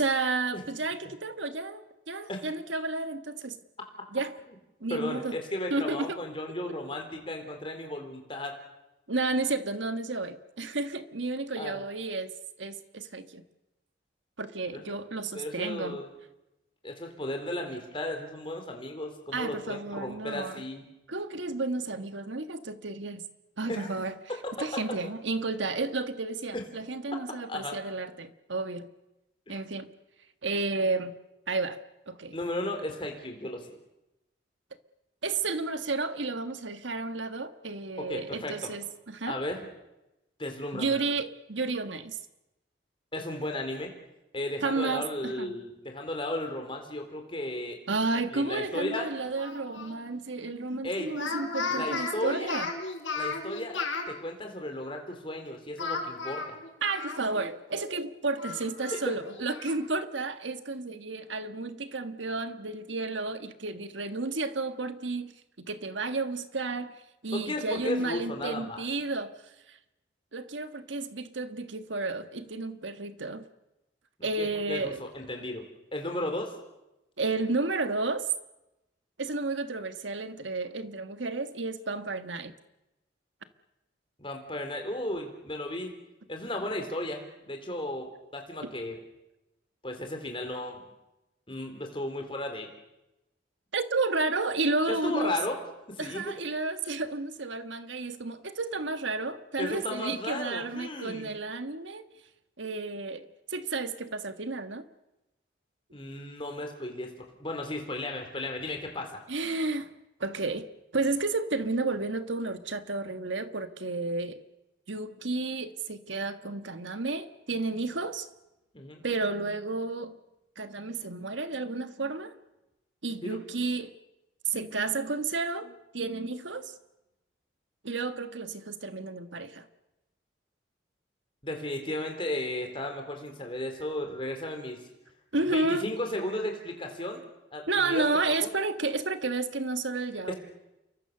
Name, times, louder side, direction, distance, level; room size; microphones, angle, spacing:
voice 1, 0.0-3.5 4.1-4.3 4.8-5.4 5.7-6.2 9.1-13.4 14.4-16.0 19.3-20.6 21.1-23.2 23.6-24.1 24.6-28.9 29.5-29.9 30.4-31.1 31.5-31.8 32.1-32.3 35.2-39.4 40.7-42.2 44.6-45.5 47.9-52.7 56.8-66.9 67.2-69.3 69.7-69.8 70.3-73.4 74.2-75.1 77.2-78.3 79.2-82.5 93.7-95.4 96.0-102.0 102.6-104.8 109.3-109.9 110.2-110.7 110.9-114.4 114.9-118.3 119.0-120.2 120.6-122.3 123.0-123.9 124.4-126.7 127.8-129.7 135.3-135.9 137.7-140.3, right 3 dB, 80° right, 1.5 m, -32 dB
voice 2, 4.9-8.5 11.6-11.8 14.7-14.9 15.3-16.1 16.8-20.9 23.7-23.9 26.5-26.6 27.1-27.2 27.5-27.8 29.5-29.6 32.3-33.7 38.0-38.7 39.3-39.7 40.4-41.0 43.1-43.9 44.3-47.8 48.3-49.1 50.8-51.1 51.7-52.6 53.1-53.8 54.1-56.6 67.3-68.8 74.2-75.6 75.9-76.5 84.2-85.9 86.3-89.0 89.8-90.8 91.5-92.7 94.9-95.6 95.9-96.4 99.6-101.3 105.9-107.1 107.4-109.2 118.7-119.0 123.2-123.4 131.4-134.8 135.5-137.2 137.5-138.5 140.3-140.4, left 1 dB, 25° left, 3.9 m, -35 dB
Speech, 49.4-50.0 51.0-54.1 55.8-57.5 57.8-57.9 58.4-59.8, left 4 dB, 90° left, 5.8 m, -35 dB
29.0 x 23.5 x 6.8 m
head